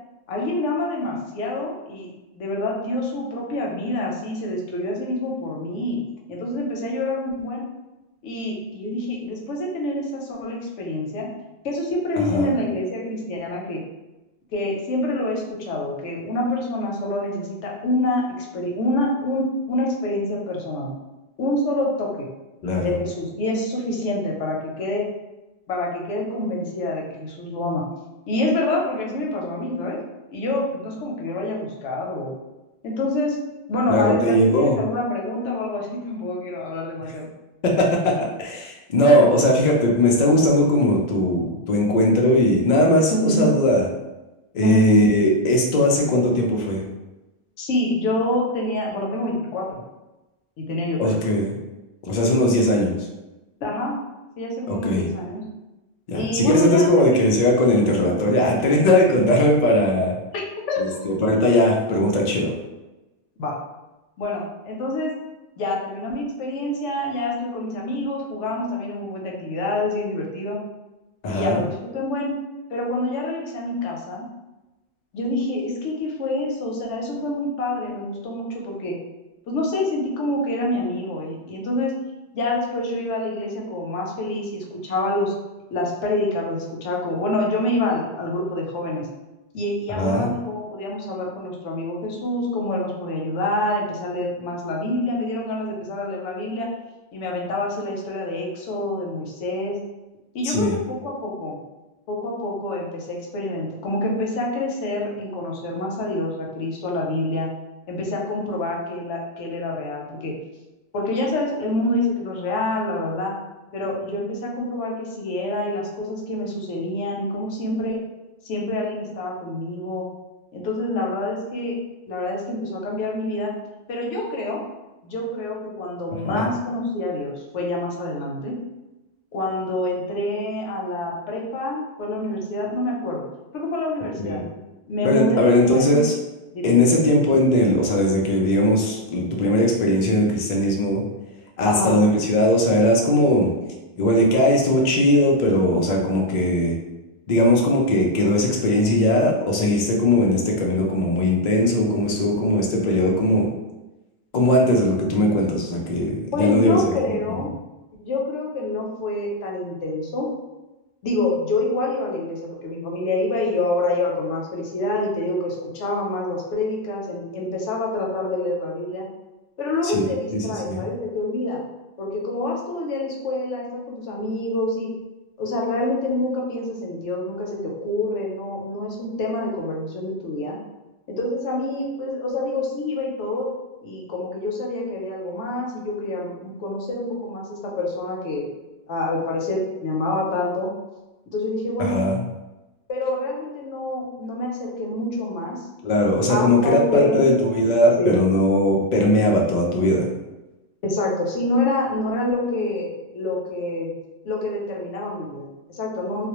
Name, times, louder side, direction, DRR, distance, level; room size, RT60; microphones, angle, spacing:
voice 1, 0.3-6.0 6.3-7.6 8.2-11.3 11.6-13.8 14.5-20.9 21.4-22.3 22.8-25.0 25.7-27.8 28.3-30.0 30.3-32.3 32.8-33.4 33.7-37.3 43.1-43.5 44.6-45.2 47.6-49.8 50.6-51.2 53.6-54.0 54.4-55.4 56.1-57.2 60.3-61.2 63.4-63.6 64.2-65.1 65.6-70.6 71.3-72.3 72.7-74.3 75.1-79.0 79.5-81.9 82.3-85.3 85.7-89.1 89.5-96.7 97.1-99.8 100.3-101.6 102.1-107.5 107.9-110.3 110.9-113.3 113.7-118.0 118.4-120.1 120.5-121.8 122.1-123.5 123.9-124.6 125.0-128.6 129.3-133.2 133.5-134.4 134.9-136.0 136.5-137.1 141.6-142.0 156.3-157.5 158.0-160.3 161.0-169.1 169.6-171.6 172.0-174.9 175.4-180.6 181.1-183.5 183.8-188.5 188.9-190.7 191.3-192.0 192.9-195.6 196.3-197.2 198.0-198.2 200.8-203.9 204.2-206.3, left 2 dB, 90° left, -1 dB, 0.9 m, -26 dB
voice 2, 22.6-23.0 33.9-34.8 37.6-43.9 44.5-46.8 51.0-51.5 52.0-52.9 54.7-55.1 56.1-60.2 60.8-62.5 71.2-71.6 90.0-90.3 100.4-100.7 126.2-126.5 134.2-134.4 135.0-136.1 136.6-141.0 141.6-143.5 144.0-146.7 147.3-153.5 154.3-157.2 169.8-170.0 170.3-170.8 191.8-192.2 195.8-200.1, left 1 dB, 55° left, -1 dB, 0.5 m, -19 dB
2.4 x 2.0 x 2.9 m, 1.0 s
omnidirectional pair, 1.2 m